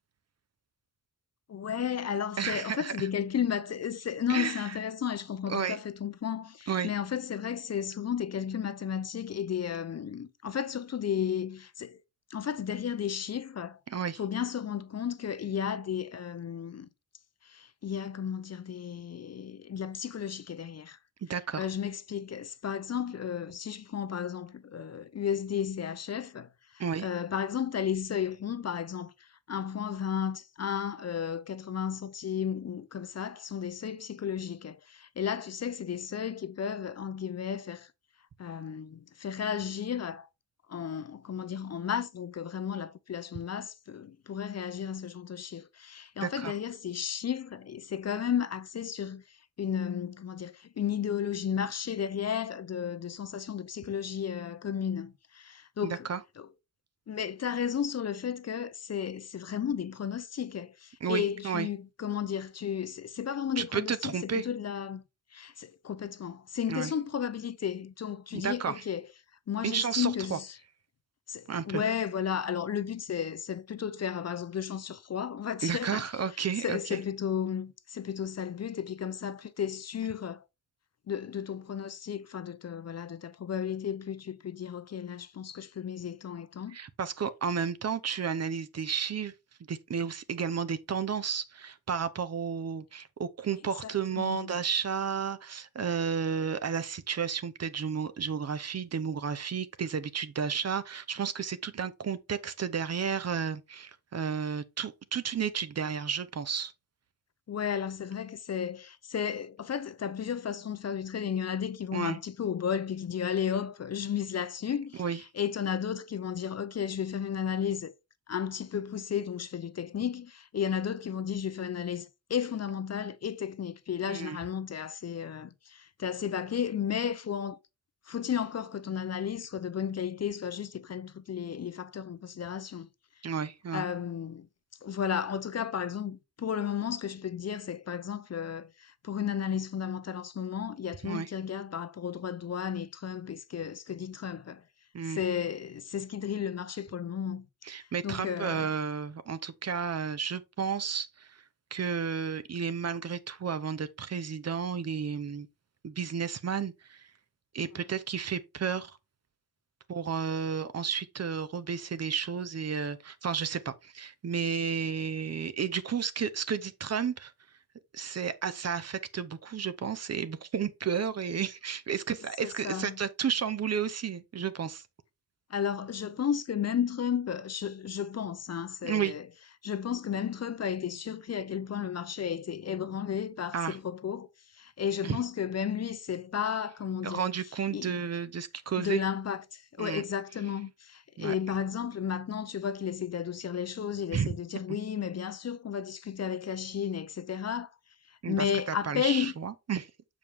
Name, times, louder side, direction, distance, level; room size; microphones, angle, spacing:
voice 1, 1.5-12.0 12.3-13.8 14.2-16.9 17.4-21.0 21.6-37.9 38.4-40.3 40.7-56.1 56.4-56.5 57.1-65.0 65.3-69.1 69.5-70.6 71.3-76.1 76.4-80.4 81.1-86.8 93.5-94.6 107.5-117.9 118.3-127.6 128.1-132.9 133.7-134.5 134.8-144.6 145.1-147.5 147.8-148.7 157.7-157.8 172.4-173.0 175.5-179.3 179.6-187.2 187.7-188.0 188.8-197.7 198.1-199.3, left 8 dB, 45° left, 0.5 m, -33 dB
voice 2, 2.4-3.1 4.3-4.6 5.5-5.8 6.7-6.9 13.9-14.2 21.2-21.7 26.8-27.1 46.2-46.5 55.8-56.2 61.0-61.7 63.6-64.4 66.7-66.9 68.3-68.7 69.6-70.4 71.5-71.8 75.6-77.0 86.7-89.3 89.7-106.7 111.9-112.2 115.0-115.2 124.1-124.4 133.2-133.9 141.0-141.3 144.9-145.2 147.6-151.4 151.7-155.5 155.8-157.0 157.5-159.0 159.9-167.3 167.9-174.8 178.8-179.1 183.5-183.8 185.0-185.2 187.0-189.0 189.8-190.0 191.2-191.3 194.1-194.3 194.7-194.8 198.2-198.4 198.9-199.9, right 6 dB, 45° right, 0.6 m, -32 dB
7.0 x 4.9 x 3.5 m
wide cardioid pair, 150°, 37 cm